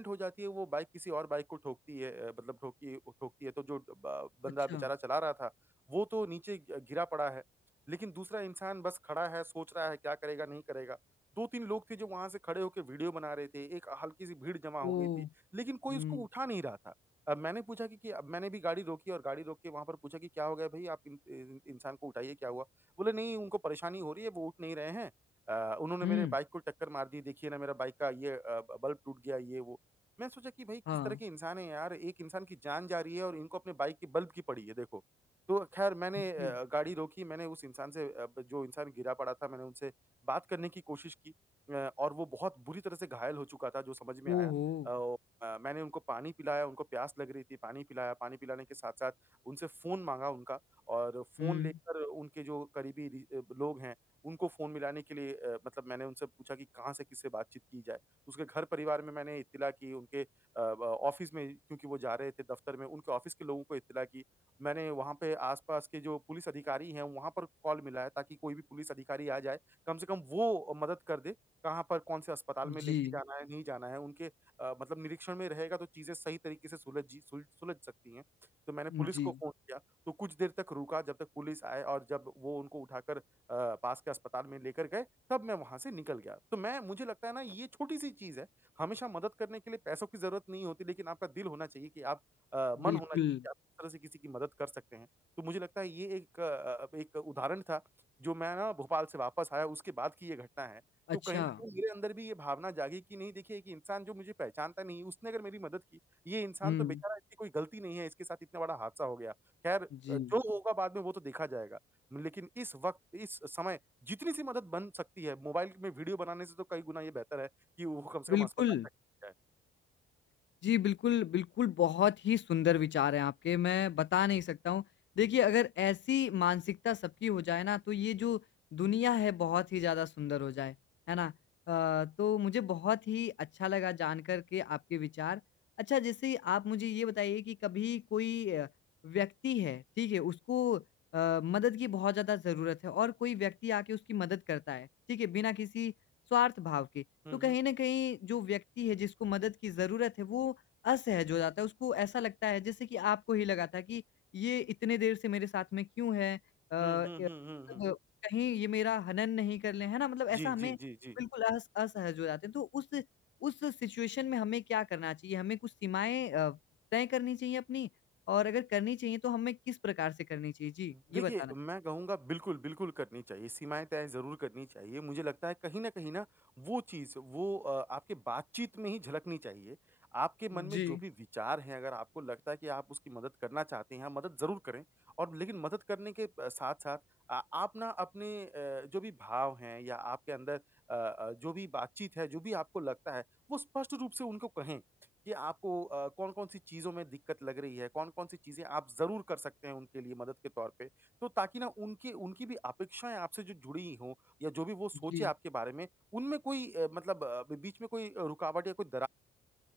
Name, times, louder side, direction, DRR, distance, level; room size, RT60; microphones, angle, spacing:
voice 1, 0.0-5.5 5.9-7.4 7.9-11.0 11.4-15.3 15.5-16.9 17.3-22.7 23.0-25.1 25.5-29.8 30.2-35.0 35.5-39.9 40.2-41.3 41.7-44.5 44.8-49.1 49.4-50.6 50.9-53.9 54.2-58.0 58.3-60.3 60.5-64.2 64.6-69.6 69.9-71.4 71.6-74.3 74.6-78.2 78.7-79.8 80.1-83.2 83.5-88.5 88.8-92.2 92.5-93.2 93.4-93.5 93.8-95.1 95.4-97.8 98.2-100.8 101.3-105.8 106.2-109.3 109.6-111.8 112.1-117.5 117.8-118.5 119.2-119.3 147.3-147.5 156.8-157.9 160.3-161.2 170.9-176.3 176.6-179.8 180.1-184.8 185.2-187.0 187.3-190.6 190.9-193.2 193.5-194.8 195.3-200.9 201.2-204.1 204.4-209.1, right 1 dB, 10° right, 4.8 m, -39 dB
voice 2, 14.8-15.3 15.9-16.2 26.0-26.3 30.9-31.2 36.4-36.5 44.3-44.9 51.4-51.7 72.6-73.2 78.9-79.3 92.8-93.4 101.1-101.6 106.6-107.0 110.1-110.3 118.3-118.9 120.6-124.8 125.2-128.4 128.7-130.7 131.1-131.3 131.7-135.4 135.8-138.7 139.0-140.8 141.1-145.9 146.3-147.0 147.3-150.6 150.8-154.0 154.3-156.4 156.7-157.3 157.7-158.0 158.2-160.8 161.2-163.0 163.4-166.6 166.9-167.9 168.3-171.5 180.7-181.0 205.1-205.3, left 11 dB, 65° left, 1.6 m, -33 dB
open air
cardioid pair, 90°, 20 cm